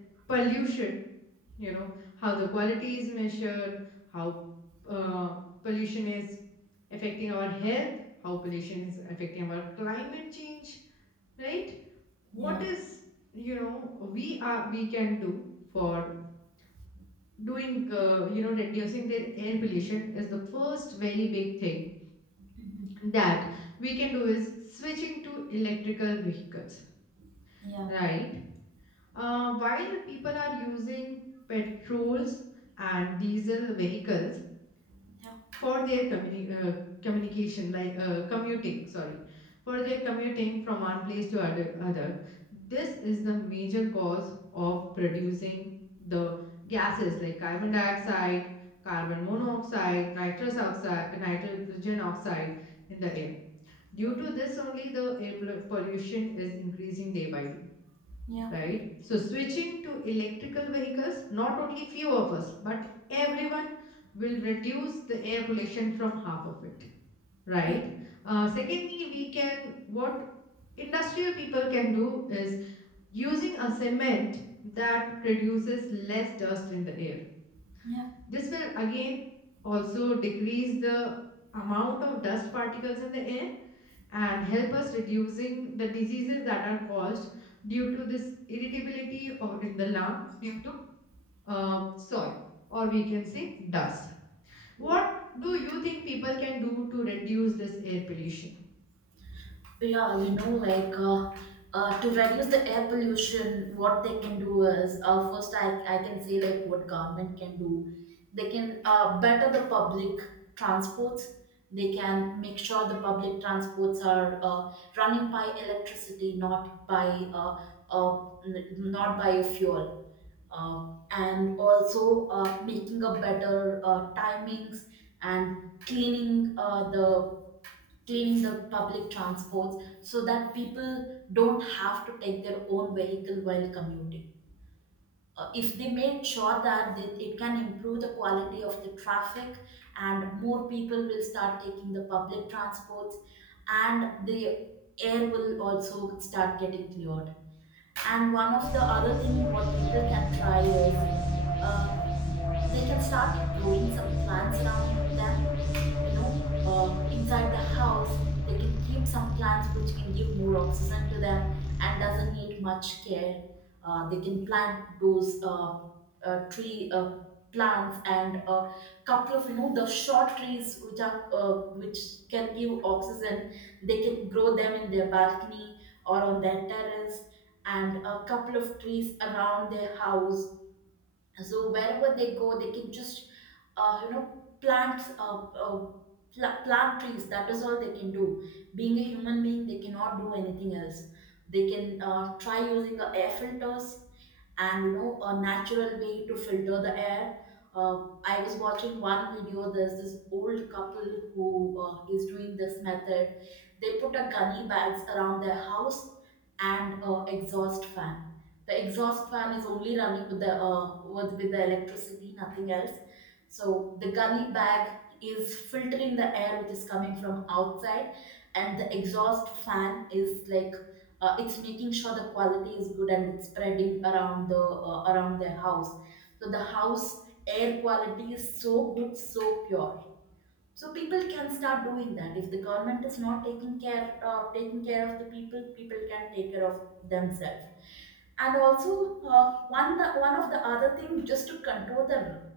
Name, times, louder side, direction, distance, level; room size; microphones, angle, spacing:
voice 1, 0.3-1.0 1.6-1.9 2.2-3.8 4.1-4.3 4.8-5.4 5.6-6.2 6.9-7.9 8.2-10.8 11.4-11.6 12.3-12.8 13.3-15.4 15.7-16.1 17.4-21.9 23.0-26.8 27.9-28.3 29.1-31.2 31.5-32.3 32.8-34.3 35.6-36.7 37.0-42.1 42.5-44.2 44.5-45.7 46.0-46.3 46.6-48.4 48.8-52.5 52.9-53.4 53.9-57.5 58.5-58.8 59.0-62.8 63.1-63.7 64.1-66.9 67.5-67.8 68.2-70.1 70.8-72.7 73.1-74.3 74.6-77.2 78.3-79.2 79.6-81.1 81.5-83.5 84.1-88.2 88.5-90.7 91.5-92.4 92.7-94.1 94.5-95.0 95.3-98.5, left 1 dB, 75° left, 0.6 m, -31 dB
voice 2, 12.3-12.7 22.4-23.0 27.6-28.0 35.2-35.6 39.8-39.9 54.0-54.2 58.3-58.6 63.2-63.3 67.7-67.8 77.8-78.1 94.8-95.0 99.3-99.5 99.8-107.9 108.3-111.3 111.7-119.9 120.5-124.8 125.2-127.4 127.6-127.8 128.1-134.3 135.4-144.7 145.0-147.3 148.0-151.1 151.6-152.0 152.6-155.5 155.7-158.2 158.5-161.5 161.8-163.4 163.8-165.8 166.2-167.2 167.5-177.2 177.6-180.4 181.4-184.3 184.6-185.9 186.3-193.9 194.6-197.4 197.7-206.0 206.6-208.2 208.7-220.8 221.2-227.1 227.5-230.0 230.8-242.4, right 6 dB, 90° right, 0.4 m, -30 dB
sound 1, 148.6-162.3, left 1 dB, 25° left, 0.3 m, -29 dB
2.3 x 2.1 x 3.0 m
head